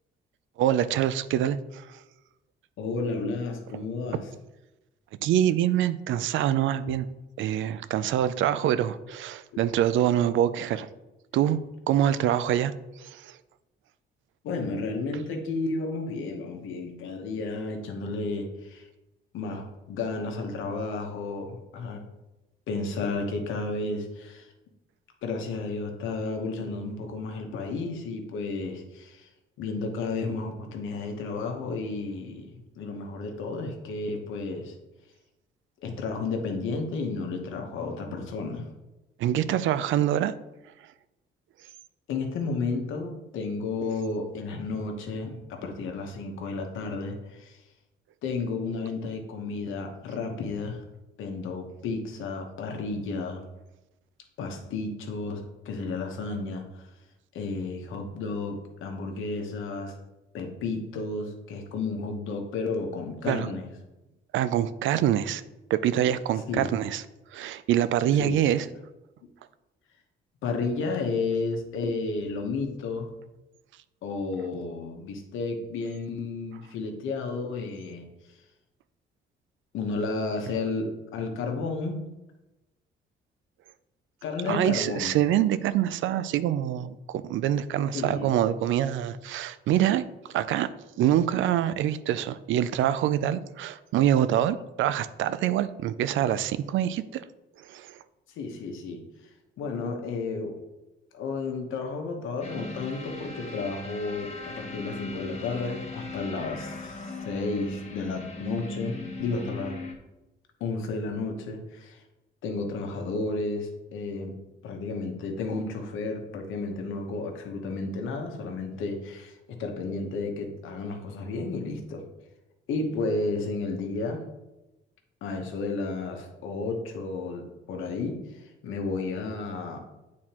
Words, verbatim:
Hola Charles, ¿qué tal? Hola Blas, ¿cómo vas? Aquí bien, bien, cansado nomás, bien, eh, cansado del trabajo, pero dentro de todo no me puedo quejar. ¿Tú cómo es el trabajo allá? Bueno, realmente aquí vamos bien, vamos bien. Cada día echándole más ganas al trabajo, a pensar que cada vez, gracias a Dios, está evolucionando un poco más el país y pues viendo cada vez más oportunidades de trabajo y lo mejor de todo es que pues es trabajo independiente y no le trabajo a otra persona. ¿En qué estás trabajando ahora? En este momento tengo en las noches, a partir de las cinco de la tarde, tengo una venta de comida rápida. Vendo pizza, parrilla, pastichos, que sería lasaña, eh, hot dog, hamburguesas, pepitos, que es como un hot dog pero con Claro. carnes. Ah, con carnes. Pepito allá es con Sí, carnes. ¿Y la parrilla sí. qué es? Parrilla es eh, lomito o bistec bien fileteado. Eh, uno la hace al, al carbón, carne de Ay, se, se carbón. vende carne asada, así como, como- vendes carne asada Sí. como de comida. Mira, acá nunca he visto eso. ¿Y el trabajo qué tal? Muy agotador. ¿Trabajas tarde igual? ¿Empiezas a las cinco, me dijiste? Sí, sí, sí. Bueno, eh, o en trabajo agotador no tanto porque trabajo a partir de las cinco de la tarde hasta las seis de la noche, digo hasta las once de la noche. Tengo trabajadores, eh, prácticamente tengo un chofer, prácticamente no hago absolutamente nada, solamente estar pendiente de que hagan las cosas bien y listo. Y pues en el día, a eso de las ocho por ahí, me voy a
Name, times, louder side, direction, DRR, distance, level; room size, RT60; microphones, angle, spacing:
voice 1, 0.6-2.0 5.2-7.1 7.4-10.9 11.3-11.6 11.9-12.7 13.0-13.4 39.2-40.3 63.2-63.5 64.3-65.4 65.7-67.0 67.3-68.7 84.5-90.0 90.3-90.7 91.0-97.2 97.6-98.0, right 11 dB, 75° right, 14 dB, 0.4 m, -25 dB
voice 2, 2.8-4.2 9.5-9.6 14.4-18.9 19.3-22.0 22.7-24.5 25.2-29.3 29.6-34.7 35.8-38.7 42.1-47.6 48.2-50.8 51.2-53.4 54.4-56.8 57.3-60.0 60.3-63.7 66.5-66.7 68.2-68.4 70.4-73.1 74.0-78.1 79.7-82.0 84.2-85.2 87.9-88.4 98.4-99.0 99.6-100.6 101.1-109.8 110.6-112.0 112.4-114.4 114.6-122.0 122.7-124.2 125.2-128.2 128.6-129.8, left 3 dB, 85° left, 3 dB, 1.1 m, -32 dB
sound 1, 102.4-110.0, left 2 dB, 35° left, 1.2 m, -38 dB
8.5 x 4.2 x 2.9 m, 1.0 s
cardioid pair, 90°, 20 cm